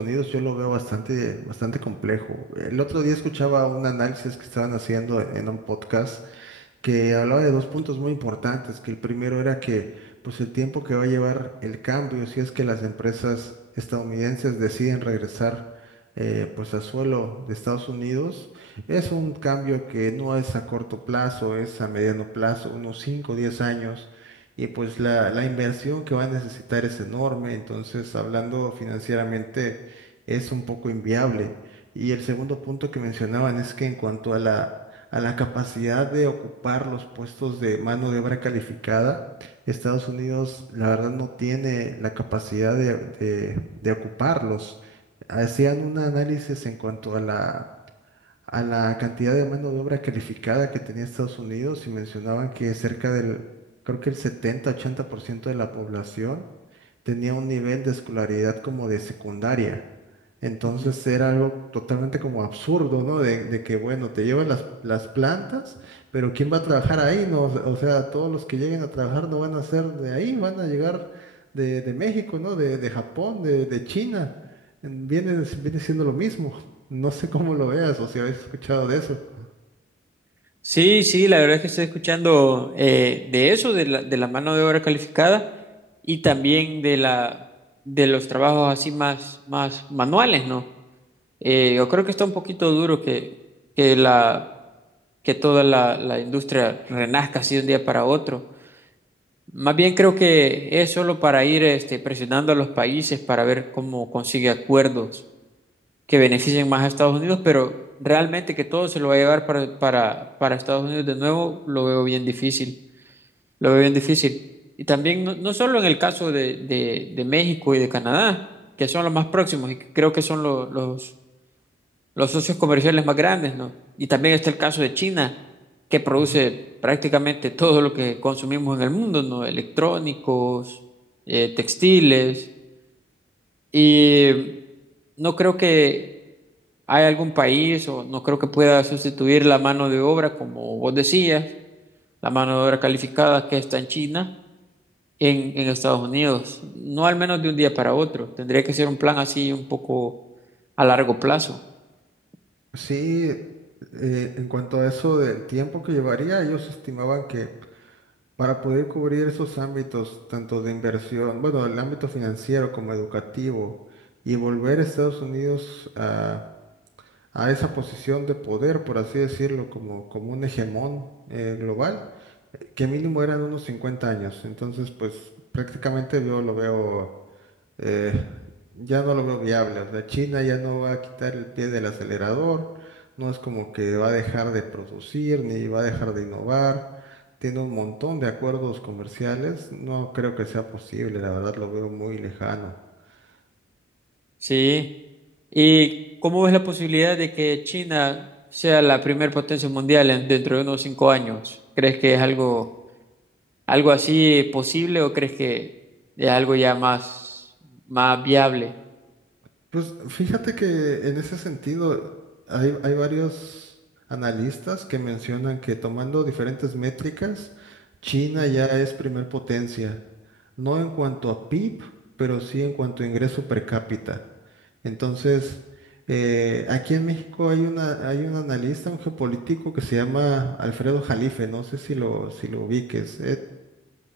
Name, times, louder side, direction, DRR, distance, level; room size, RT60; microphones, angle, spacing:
voice 1, 0.0-45.0 45.3-47.6 48.5-53.4 53.9-56.4 57.1-59.8 60.4-74.3 74.8-76.6 76.9-79.5 152.7-153.4 153.9-157.5 157.9-158.0 158.4-163.7 164.3-166.4 167.3-172.3 172.8-175.3 175.5-177.1 177.8-178.3 178.8-192.7 209.7-212.0 212.5-213.7 214.1-220.0 220.6-221.9 222.2-224.2 224.8-225.6 226.1-233.4, right 4 dB, 70° right, 6 dB, 0.5 m, -25 dB
voice 2, 80.6-85.4 86.1-87.4 87.9-90.6 91.4-93.3 93.8-94.4 95.2-98.4 99.5-105.2 106.1-107.7 108.0-112.7 113.6-114.3 114.9-118.4 118.8-121.1 122.2-123.7 124.0-125.3 125.9-126.5 126.8-130.8 131.3-132.5 133.7-134.6 135.2-136.1 136.9-141.4 142.2-144.3 145.2-150.1 150.8-151.6 194.4-194.9 195.5-195.9 196.2-198.3 198.5-202.7 203.7-205.7 206.2-207.4 207.9-208.7, right 1 dB, 10° right, 12 dB, 0.4 m, -20 dB
17.0 x 5.7 x 7.9 m, 1.2 s
head